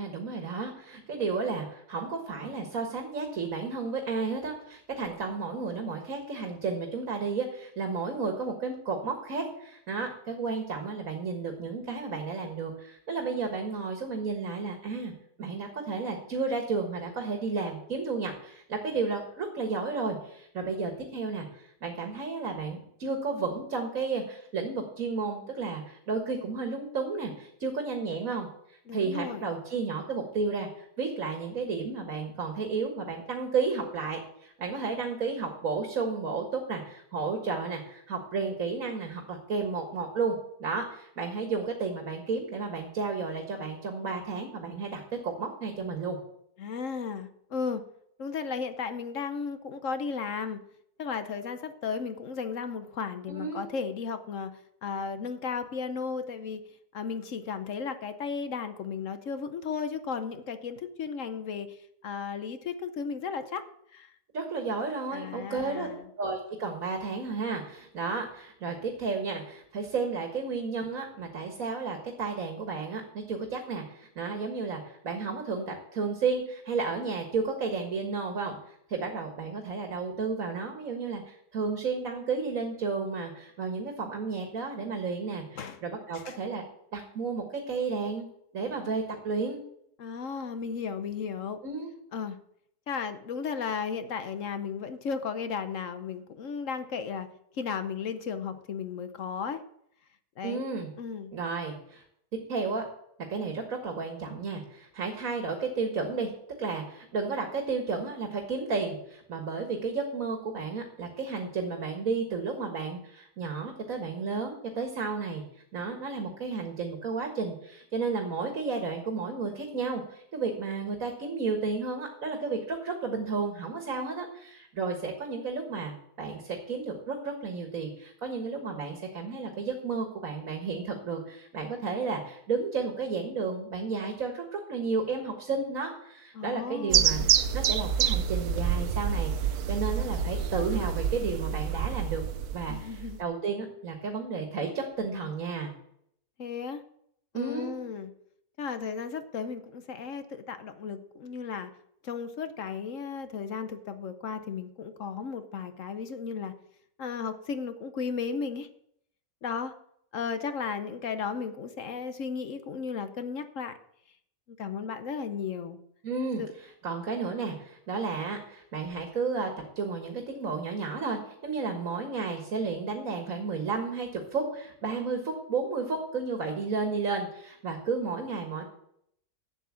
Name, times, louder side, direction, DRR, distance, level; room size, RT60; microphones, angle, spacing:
voice 1, 0.0-15.1 15.4-46.2 53.3-53.7 64.3-65.9 66.2-86.6 86.9-88.3 88.5-89.6 91.6-91.9 100.4-100.9 101.3-102.0 102.5-102.9 103.3-106.3 106.6-115.4 115.7-142.2 142.5-145.7 147.3-147.7 166.0-166.4 166.8-178.6, right 4 dB, 60° right, 4 dB, 1.9 m, -32 dB
voice 2, 28.9-29.4 46.6-47.8 48.2-50.6 51.0-56.6 56.9-63.7 63.9-64.1 65.1-66.1 85.6-85.8 86.1-86.4 90.0-91.6 92.1-92.4 92.9-97.3 97.5-99.6 100.4-100.6 101.0-101.3 136.3-137.3 142.7-143.2 146.4-146.8 147.3-148.1 148.6-151.7 152.0-156.5 157.0-158.7 159.4-159.7 160.1-163.8 164.6-165.8 166.4-166.5, left 6 dB, 60° left, 10 dB, 1.1 m, -35 dB
sound 1, 136.9-143.2, right 8 dB, 75° right, 1.1 m, -27 dB
8.1 x 7.7 x 7.3 m, 0.71 s
omnidirectional pair, 1.6 m